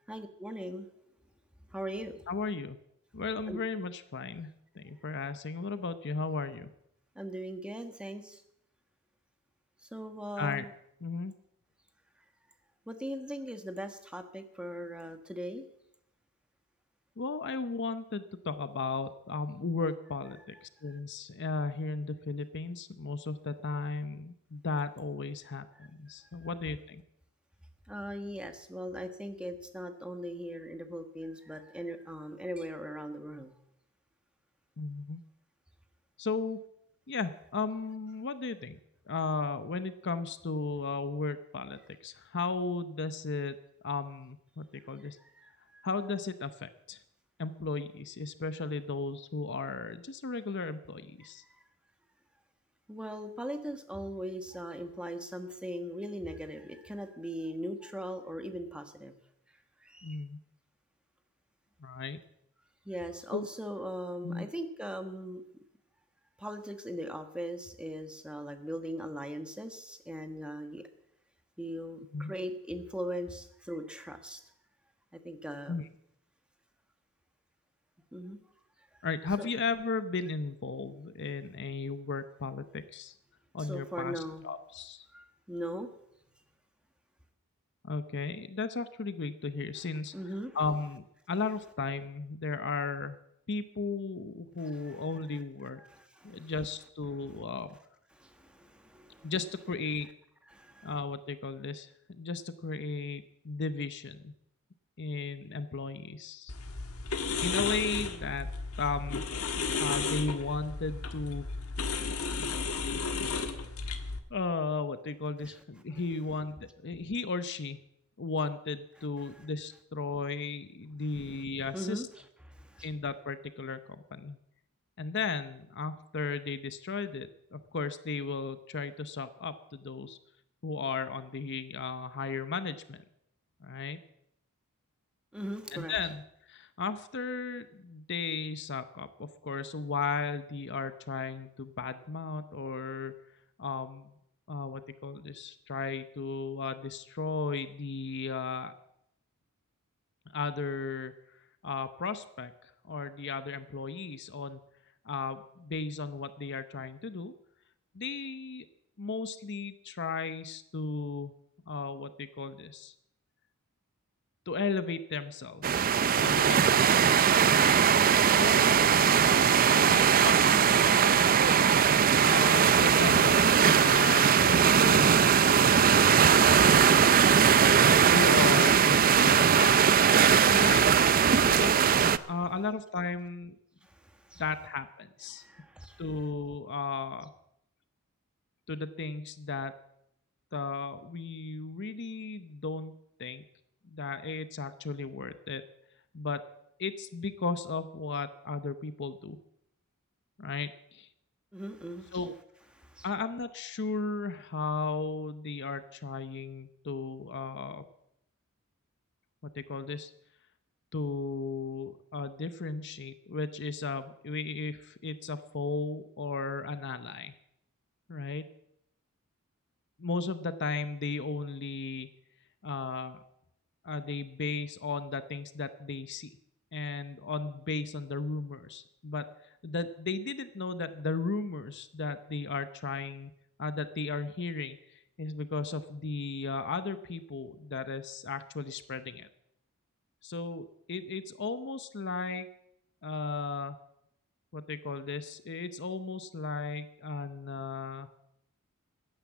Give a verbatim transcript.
Hi, good morning. How are you? How are you? Well, I'm I'm, very much fine. Thank you for asking. What about you? How are you? I'm doing good, thanks. So, All right. uh, Mm-hmm. what do you think is the best topic for uh, today? Well, I wanted to talk about um, work politics since uh, here in the Philippines, most of the time that always happens. What do you think? Uh, yes, well, I think it's not only here in the Philippines, but any, um, anywhere around the world. hmm So, yeah, um, what do you think? Uh, when it comes to uh, work politics, how does it um, what they call this? How does it affect employees, especially those who are just regular employees? Well, politics always uh, implies something really negative. It cannot be neutral or even positive. Mm, right. Yes, So, also, um, I mm, think um, politics in the office is uh, like building alliances and uh, you, you mm, create influence through trust. I think uh, mm. Right. Have you so. ever been involved in a work politics on So your far, past no, jobs? no. Okay, that's actually great to hear since Mm-hmm. um a lot of time there are people who only work just to uh, just to create uh, what they call this just to create division in employees in a way that um uh, they wanted to uh what they call this he wanted he or she wanted to destroy the uh, system Mm-hmm. in that particular company. And then after they destroyed it, of course they will try to suck up to those who are on the uh, higher management, right? Mm-hmm. And Correct. then after they suck up, of course, while they are trying to badmouth or um, uh, what they call this, try to uh, destroy the uh, other uh, prospect or the other employees on uh, based on what they are trying to do, they mostly tries to uh, what they call this to elevate themselves on the uh, a lot of time that happens to uh, to the things that uh, we really don't think that it's actually worth it, but it's because of what other people do, right? Mm-hmm. So I- I'm not sure how they are trying to uh, what they call this to uh, differentiate which is a if it's a foe or an ally, right? Most of the time they only uh, uh, they base on the things that they see and on based on the rumors, but that they didn't know that the rumors that they are trying uh, that they are hearing is because of the uh, other people that is actually spreading it. So it, it's almost like uh, what they call this. It's almost like an uh,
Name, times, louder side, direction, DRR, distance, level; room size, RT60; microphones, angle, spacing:
voice 1, 0.1-0.9 1.7-2.2 3.5-3.6 7.1-8.4 9.9-10.7 12.9-15.7 27.9-33.5 45.4-45.5 45.7-45.9 52.9-59.1 59.8-60.2 62.8-65.4 66.4-70.8 71.6-74.4 75.1-75.7 78.1-78.4 79.4-79.5 83.7-84.4 85.1-85.9 90.1-90.6 94.8-95.0 95.9-96.5 98.2-99.3 100.5-100.9 115.5-115.6 121.7-122.1 122.4-122.9 135.3-135.9 179.4-179.5 180.4-180.8 181.3-181.6 182.2-182.3 184.3-184.4 185.3-186.0 201.5-202.1 202.7-203.1, equal, 5° right, 7 dB, 1.3 m, -40 dB
voice 2, 2.3-2.8 3.1-6.7 10.4-10.7 11.0-11.3 17.2-27.0 34.8-35.2 36.2-36.6 37.1-38.8 39.1-43.6 43.8-45.2 45.8-47.0 47.4-51.4 60.0-60.4 61.8-62.2 63.3-63.5 64.2-64.5 72.1-72.3 75.7-75.9 79.0-83.1 83.5-85.1 87.8-90.1 90.5-93.2 93.5-95.8 96.2-97.7 99.2-100.1 100.8-104.3 105.0-106.5 107.4-108.5 108.8-109.2 109.5-111.5 114.3-117.8 118.2-122.1 122.8-124.4 125.0-130.2 130.6-133.0 133.6-134.0 135.7-136.2 136.5-143.1 143.6-144.2 144.5-148.7 150.3-151.1 151.6-152.5 152.9-154.6 155.0-157.3 157.9-158.7 159.0-161.3 161.7-162.9 164.5-165.9 166.2-167.8 168.4-171.3 172.2-175.2 178.1-180.8 181.5-181.7 182.0-183.6 184.4-185.4 186.0-187.3 188.7-189.7 190.5-192.9 193.2-193.4 193.9-195.6 196.1-196.4 196.8-199.4 200.4-201.1 202.1-202.3 203.0-207.9 209.6-210.1 210.9-217.4 218.1-218.5 220.0-222.1 222.6-223.2 223.8-226.3 226.7-229.3 229.6-233.3 233.6-234.8 235.2-239.3 240.2-242.5 243.0-243.8 244.5-248.1, left 4 dB, 55° left, 12 dB, 0.7 m, -35 dB
sound 1, 106.5-114.2, left 4 dB, 80° left, 1.5 m, -34 dB
sound 2, 165.6-182.2, right 7 dB, 40° right, 0.5 m, -21 dB
14.5 x 9.8 x 8.2 m, 0.78 s
head